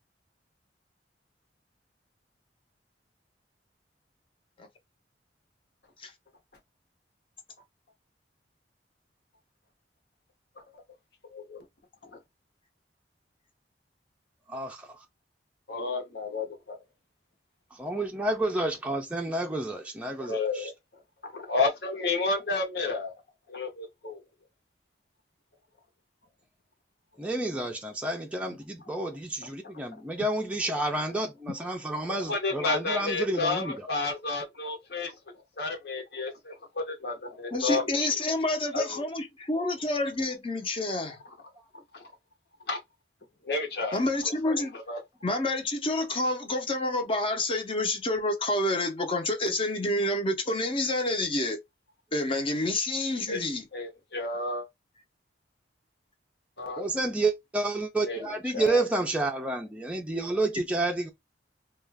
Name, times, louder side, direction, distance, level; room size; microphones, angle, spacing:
voice 1, 11.3-11.6 15.7-16.8 20.2-20.7 21.2-23.1 23.5-24.2 32.1-35.1 35.6-38.1 38.7-39.0 41.9-42.0 42.7-42.8 43.4-44.0 44.5-45.0 53.3-53.4 53.7-54.6 56.6-56.8 58.0-58.3 58.5-58.8, left 3 dB, 65° left, 1.0 m, -31 dB
voice 2, 14.5-15.0 17.7-20.7 27.2-33.9 56.8-61.1, right 2 dB, 5° right, 0.5 m, -30 dB
voice 3, 37.5-41.2 43.9-44.8 45.2-51.6 52.1-53.7, left 2 dB, 30° left, 0.7 m, -28 dB
2.5 x 2.3 x 3.4 m
head